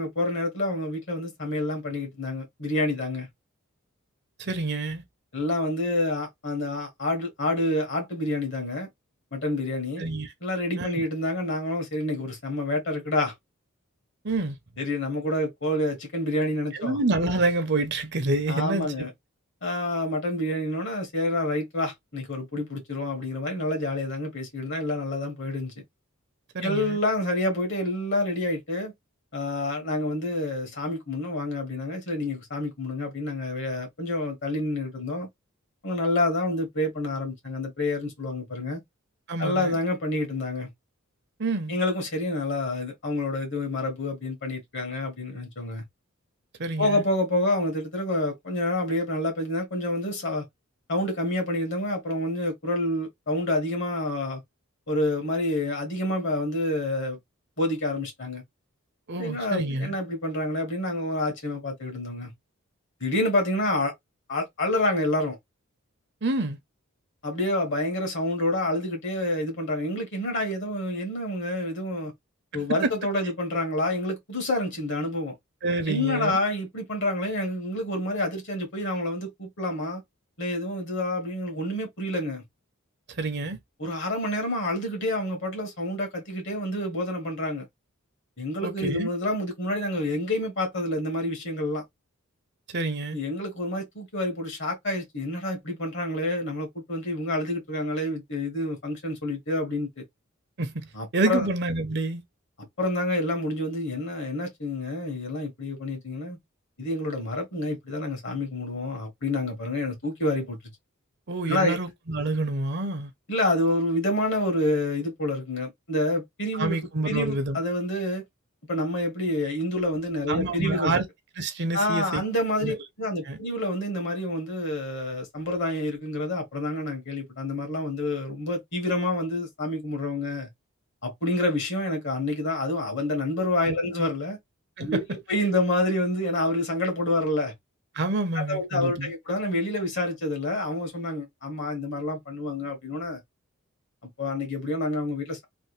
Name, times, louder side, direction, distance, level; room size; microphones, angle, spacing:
voice 1, 0.0-3.3 5.3-8.9 9.3-10.0 10.4-13.3 14.8-17.0 18.5-19.1 19.6-25.8 26.6-28.9 29.3-35.3 35.8-38.8 39.4-40.7 41.7-45.8 46.8-50.4 50.9-54.4 54.9-57.2 57.6-58.4 59.2-62.3 63.0-63.9 64.3-65.4 67.2-72.1 72.5-75.3 75.9-80.0 80.4-82.4 83.8-87.6 88.4-91.8 93.1-100.0 100.9-101.5 102.8-106.4 106.8-110.6 111.5-111.8 113.3-116.7 117.0-118.2 118.7-121.0 121.7-130.5 131.0-134.4 134.8-135.0 135.3-137.5 138.3-143.2 144.2-145.4, left 1 dB, 60° left, 1.6 m, -28 dB
voice 2, 4.4-5.0 10.0-10.3 10.8-10.9 14.2-14.6 16.8-18.9 26.5-27.0 39.3-39.8 41.4-41.8 46.6-47.0 59.1-60.0 66.2-66.6 72.5-72.6 75.6-76.4 83.2-83.6 88.6-89.1 92.7-93.2 100.6-102.2 111.3-113.1 116.5-117.6 120.3-121.0 121.4-122.2 122.6-122.7 123.3-123.4 133.7-133.8 134.8-135.0 138.0-139.1, right 2 dB, 50° right, 0.8 m, -28 dB
3.4 x 2.5 x 3.2 m
head